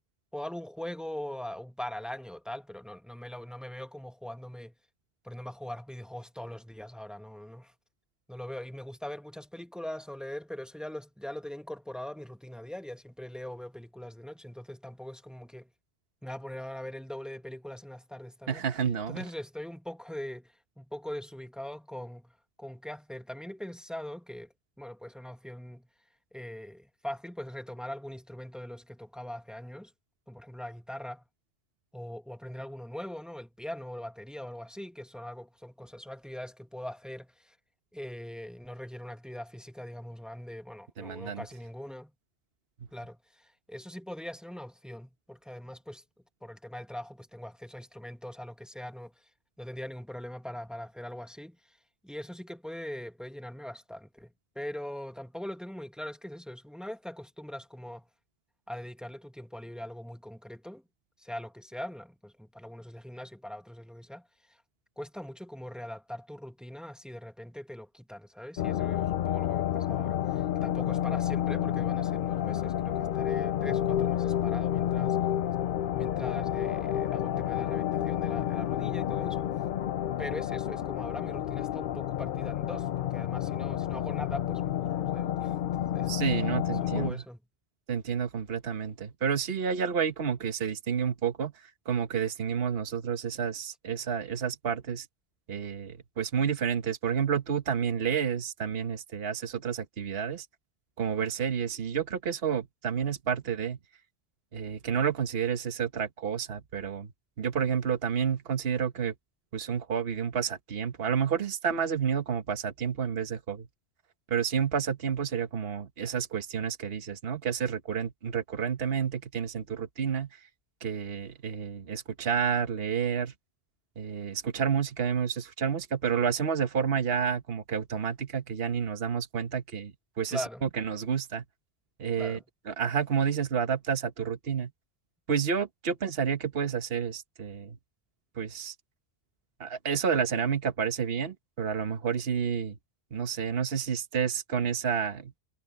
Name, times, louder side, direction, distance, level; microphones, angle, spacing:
voice 1, 0.3-4.7 5.2-7.7 8.3-15.7 16.2-18.6 19.1-25.9 26.3-29.9 30.3-31.2 31.9-37.6 37.9-42.1 42.9-46.0 46.4-49.3 49.6-51.8 52.0-58.1 58.7-60.8 61.2-64.6 65.0-75.2 75.9-79.5 80.2-86.1 86.8-87.4 130.3-130.6 132.2-132.4, left 1 dB, ahead, 1.5 m, -41 dB
voice 2, 18.5-19.2 41.0-41.4 86.1-87.2 87.9-95.1 95.5-100.5 101.0-103.8 104.5-107.1 107.4-109.1 109.5-113.7 114.3-120.5 120.8-123.3 124.0-129.9 130.2-131.4 132.0-132.4 132.7-134.7 135.3-137.8 138.4-138.7 139.6-142.8 143.1-145.4, right 7 dB, 65° right, 1.4 m, -30 dB
sound 1, 68.6-87.1, left 11 dB, 60° left, 0.7 m, -30 dB
omnidirectional pair, 1.1 m